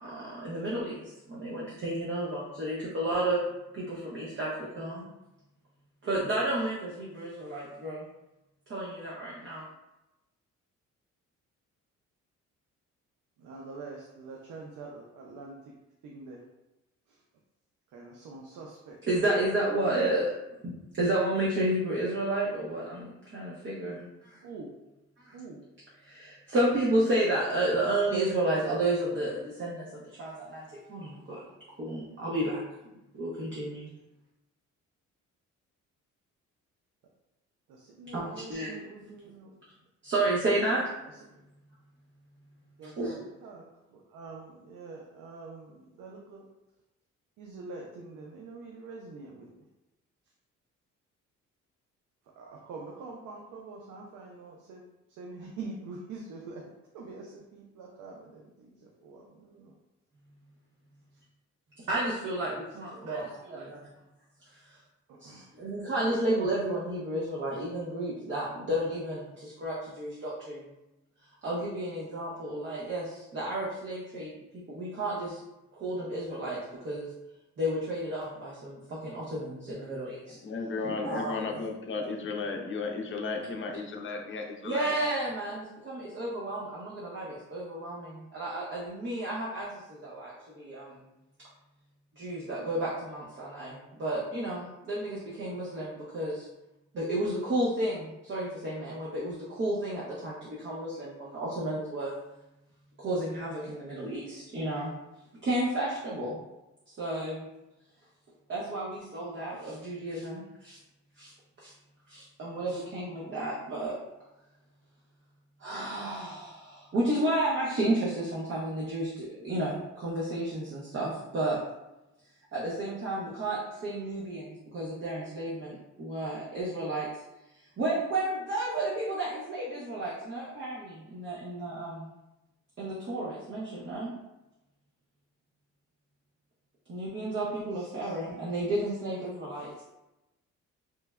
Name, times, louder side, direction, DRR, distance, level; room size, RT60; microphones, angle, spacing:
voice 1, 0.0-3.4 3.7-5.1 6.0-8.1 8.7-9.7 19.1-20.2 20.6-24.4 25.2-25.4 26.0-31.4 31.8-32.6 33.1-33.9 38.1-38.7 40.0-40.8 42.8-43.2 61.9-63.8 64.5-64.6 65.2-70.7 71.4-74.4 74.7-75.4 75.8-77.1 77.6-80.4 81.0-81.4 84.6-91.0 92.2-96.5 96.9-102.1 103.0-104.9 105.4-106.4 106.9-107.5 108.5-110.8 111.2-111.3 111.6-111.7 112.1-114.0 115.6-121.6 122.5-127.1 127.8-132.1 132.8-134.1 136.9-139.8, right 1 dB, 40° right, -6 dB, 0.6 m, -32 dB
voice 2, 13.4-15.8 16.0-16.4 17.1-17.2 17.9-19.7 24.4-24.7 25.3-25.6 37.7-39.5 41.0-41.3 42.8-46.5 47.4-49.5 52.4-54.8 55.1-59.7 62.7-64.0 65.1-65.5 137.7-137.9 138.9-139.0, right 3 dB, 80° right, -1 dB, 0.5 m, -45 dB
voice 3, 80.4-84.9, left 4 dB, 40° left, 3 dB, 0.5 m, -34 dB
3.1 x 2.1 x 2.2 m, 0.96 s
cardioid pair, 90°, 30 cm